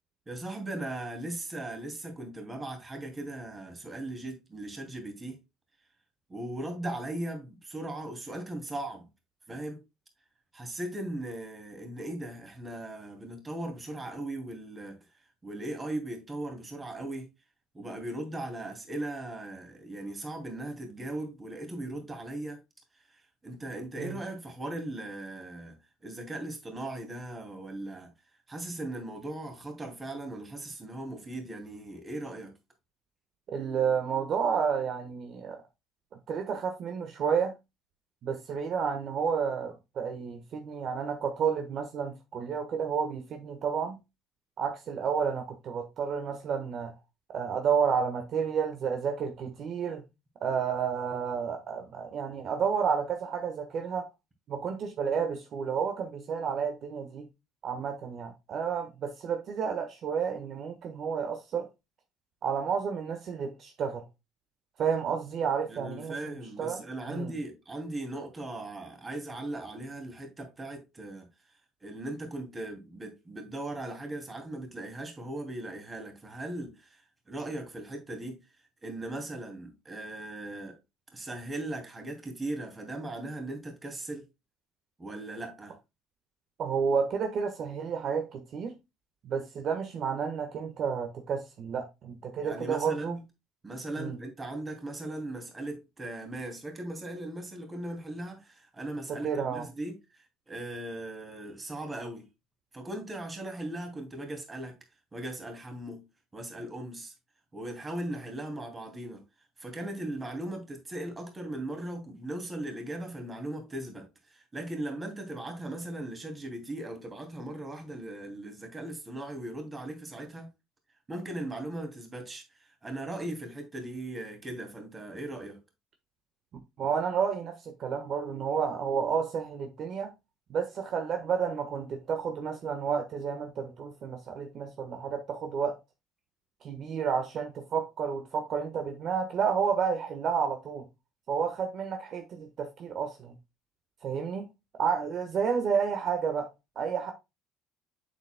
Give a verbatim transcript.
يا صاحبي انا لسه لسه كنت ببعت حاجه كده، سؤال لجيت لشات جي بي تي ورد عليا بسرعه، والسؤال كان صعب. فاهم؟ حسيت ان ان ايه ده، احنا بنتطور بسرعه قوي، وال والاي اي بيتطور بسرعه قوي، وبقى بيرد على اسئله يعني صعب انها تتجاوب، ولقيته بيرد عليا. انت انت ايه مم. رأيك في حوار ال- الذكاء الاصطناعي ده؟ ولا حاسس ان الموضوع خطر فعلا، ولا حاسس ان هو مفيد؟ يعني ايه رأيك؟ الموضوع يعني ابتديت أخاف منه شوية، بس بعيدا عن إن هو بقى يفيدني. يعني أنا كطالب مثلا في الكلية وكده هو بيفيدني طبعا. عكس الأول أنا كنت بضطر مثلا أدور على ماتيريالز، أذاكر كتير، آه، يعني أدور على كذا حاجة أذاكرها، ما كنتش بلاقيها بسهولة. هو كان بيسهل عليا الدنيا دي عامة. يعني أنا بس ببتدي أقلق شوية إن ممكن هو يأثر على معظم الناس اللي بتشتغل. فاهم قصدي؟ عارف يعني انا ايه الناس اللي فاهم، بس بتشتغل؟ انا امم عندي عندي نقطة عايز اعلق عليها، الحتة بتاعت آه، ان انت كنت بت- بتدور على حاجة ساعات ما بتلاقيهاش، فهو بيلاقيها لك. فهل رأيك في الحتة دي ان مثلا آه، سهل لك حاجات كتيرة، فده معناها ان انت تكسل ولا لأ؟ هو كده كده سهل لي حاجات كتير، بس ده مش معناه انك انت تكسل. لا، انت كده يعني كده مثلا برضو. مثلا امم انت عندك مثلا مسألة آه، ماس، فاكر مسائل الماس اللي كنا بنحلها؟ انا مسألة الماس فاكرها. دي آه، صعبة قوي. فكنت عشان احلها كنت باجي اسألك، واجي اسأل حمو، واسأل امس، وبنحاول نحلها مع بعضينا. فكانت المعلومة بتتسأل اكتر من مرة وبنوصل للإجابة، فالمعلومة بتثبت. لكن لما انت تبعتها مثلا لشات جي بي تي، او تبعتها مرة واحدة لل- للذكاء الاصطناعي ويرد عليك في ساعتها، ممكن المعلومة ما تثبتش. انا رأيي في الحتة دي كده، فانت ايه رأيك؟ ما هو انا رأيي نفس الكلام برضو، ان هو هو اه سهل الدنيا، بس خلاك بدل ما كنت بتاخد مثلا وقت زي ما انت بتقول في مسألة ماس ولا حاجة، بتاخد وقت كبير عشان تفكر وتفكر انت بدماغك، لا هو بقى يحلها على طول. فهو خد منك حتة التفكير اصلا. فاهمني؟ ع- زيها زي اي حاجة بقى، اي حاجة.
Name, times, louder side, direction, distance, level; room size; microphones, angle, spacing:
voice 1, 0.3-5.4 6.3-9.1 9.5-9.8 10.5-15.0 15.4-17.3 17.7-22.6 23.1-25.8 26.0-28.1 28.5-32.5 65.7-71.3 71.8-77.0 77.3-78.4 78.8-80.8 81.1-84.2 85.0-85.8 92.4-93.2 93.6-102.3 102.7-104.8 105.1-106.0 106.3-107.1 107.5-109.2 109.6-120.5 121.1-125.6, right 1 dB, 20° right, 2.6 m, -38 dB
voice 2, 33.5-35.6 36.3-37.5 38.2-44.0 44.6-46.9 47.3-50.0 50.4-54.1 54.5-57.3 57.6-61.7 62.4-64.0 64.8-66.8 67.1-67.3 86.6-88.7 89.2-93.2 94.0-94.2 99.2-99.7 126.8-130.1 130.5-135.8 136.6-140.8 141.3-143.3 144.0-144.5 144.8-146.5 146.7-147.1, right 6 dB, 50° right, 1.3 m, -31 dB
8.0 x 7.0 x 2.2 m
cardioid pair, 130°, 0 cm